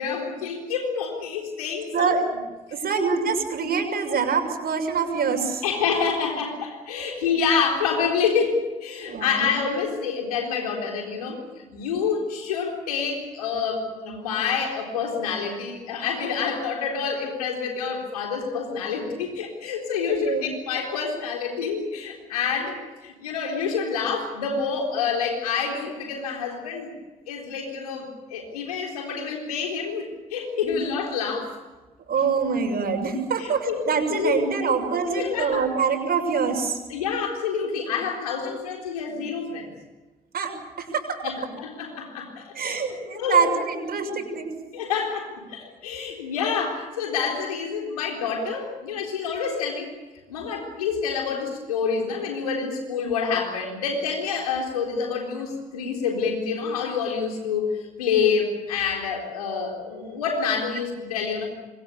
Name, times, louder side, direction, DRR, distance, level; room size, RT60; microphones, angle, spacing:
voice 1, 0.0-2.2 5.6-22.8 23.0-26.9 27.3-31.5 33.4-34.3 34.7-34.8 35.1-35.6 36.9-39.7 41.2-43.5 44.1-44.2 44.7-49.9 50.3-61.5, left 6 dB, 85° left, 1 dB, 4.0 m, -27 dB
voice 2, 2.7-5.6 7.0-7.1 9.0-9.5 20.1-20.5 30.6-30.8 32.1-36.8 40.3-41.2 42.5-44.5 46.0-46.1, right 5 dB, 55° right, 5 dB, 6.6 m, -25 dB
26.5 x 24.5 x 6.9 m, 1.2 s
hypercardioid pair, 45°, 19 cm